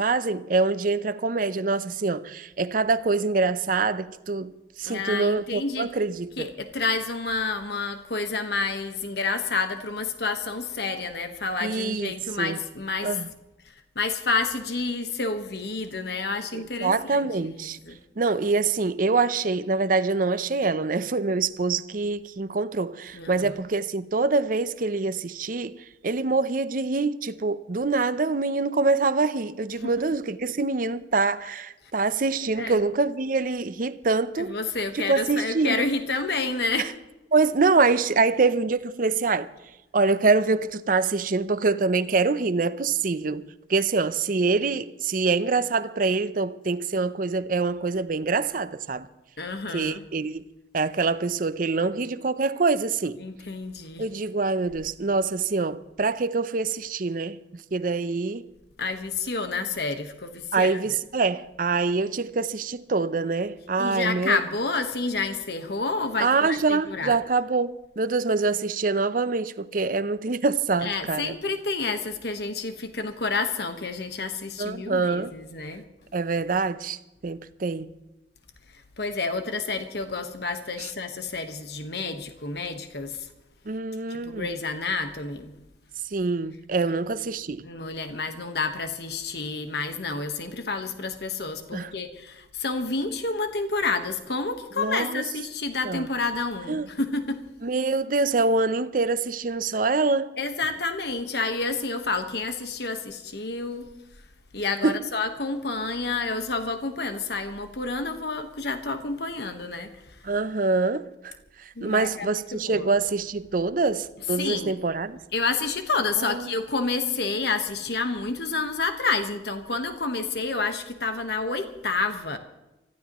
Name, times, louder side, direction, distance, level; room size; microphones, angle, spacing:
voice 1, 0.0-6.5 11.6-12.6 13.0-13.3 16.5-17.8 18.2-34.6 34.9-35.9 37.3-39.5 39.9-49.1 49.7-50.5 50.7-53.2 54.0-57.4 57.7-58.5 60.5-64.4 66.2-71.4 74.6-75.3 76.1-77.9 83.7-84.5 86.1-87.7 91.7-91.9 94.8-95.2 95.8-96.1 96.7-96.9 97.6-100.4 104.8-105.0 110.2-115.2 116.2-116.5, right 3 dB, 50° right, 0.6 m, -25 dB
voice 2, 4.8-5.9 6.4-13.2 13.6-18.0 23.1-23.6 29.8-29.9 32.6-32.8 34.4-36.9 49.4-50.0 53.2-54.1 58.8-60.8 63.8-67.2 70.8-75.8 78.7-83.3 84.1-85.6 86.8-86.9 87.6-97.4 100.4-103.9 104.5-110.3 111.7-112.9 114.4-114.7 115.3-122.4, left 3 dB, 60° left, 1.3 m, -29 dB
25.0 x 15.0 x 3.0 m
head